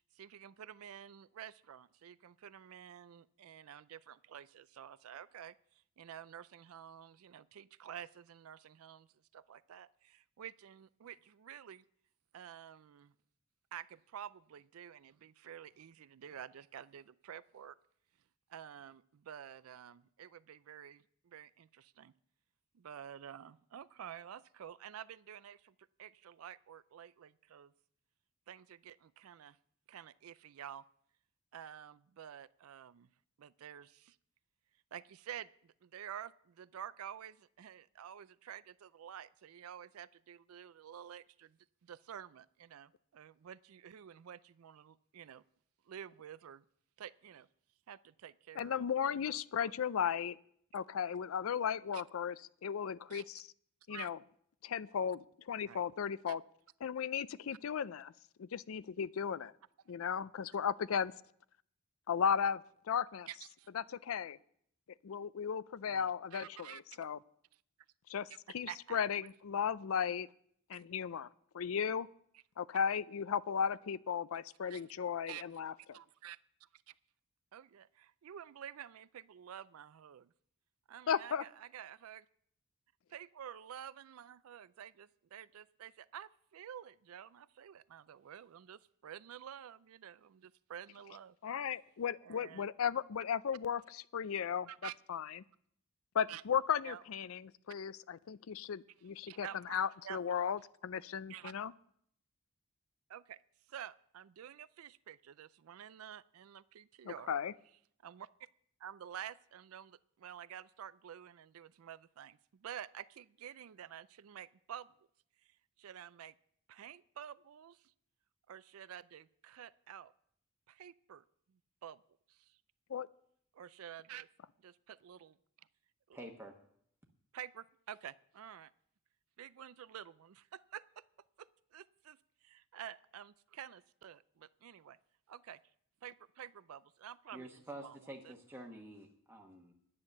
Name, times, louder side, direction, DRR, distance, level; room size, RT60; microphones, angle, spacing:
voice 1, 0.0-9.1 9.3-11.8 12.3-13.1 13.7-17.8 18.5-22.1 22.7-27.7 28.5-29.6 29.9-30.8 31.5-33.1 33.4-34.2 34.9-45.4 45.9-46.6 47.0-47.5 47.9-48.9 49.1-49.7 51.9-52.0 53.1-53.2 53.9-54.1 55.7-55.8 56.3-56.4 60.1-60.2 63.3-63.7 65.9-66.8 68.3-68.4 68.7-69.3 70.7-70.8 74.7-74.8 75.3-75.5 75.9-76.9 77.5-80.3 80.9-82.3 83.1-91.4 92.2-92.6 94.7-95.0 96.3-96.4 96.8-97.0 99.3-99.8 100.0-100.2 101.3-101.5 103.1-103.4 103.7-107.3 108.0-108.3 108.8-114.9 115.4-116.3 116.7-117.9 118.5-120.1 120.7-122.0 122.3-122.6 123.5-124.3 124.6-125.4 126.1-126.2 127.3-128.7 129.4-131.0 131.4-135.0 135.3-135.6 136.0-138.3, right 9 dB, 85° right, 18 dB, 0.4 m, -50 dB
voice 2, 48.6-50.4 50.7-52.3 52.6-53.5 53.9-54.2 54.6-56.4 56.8-58.1 58.4-59.5 59.9-61.1 62.1-63.3 63.7-64.4 65.0-67.2 68.1-70.3 70.7-71.3 71.5-72.1 72.6-76.0 81.1-81.4 91.4-94.7 95.1-95.4 96.1-101.7 107.0-107.5 122.9-123.1, left 7 dB, 75° left, 18 dB, 0.4 m, -36 dB
voice 3, 126.1-126.5 137.3-139.7, right 1 dB, 10° right, 1 dB, 1.1 m, -49 dB
10.5 x 9.8 x 6.6 m, 0.68 s
head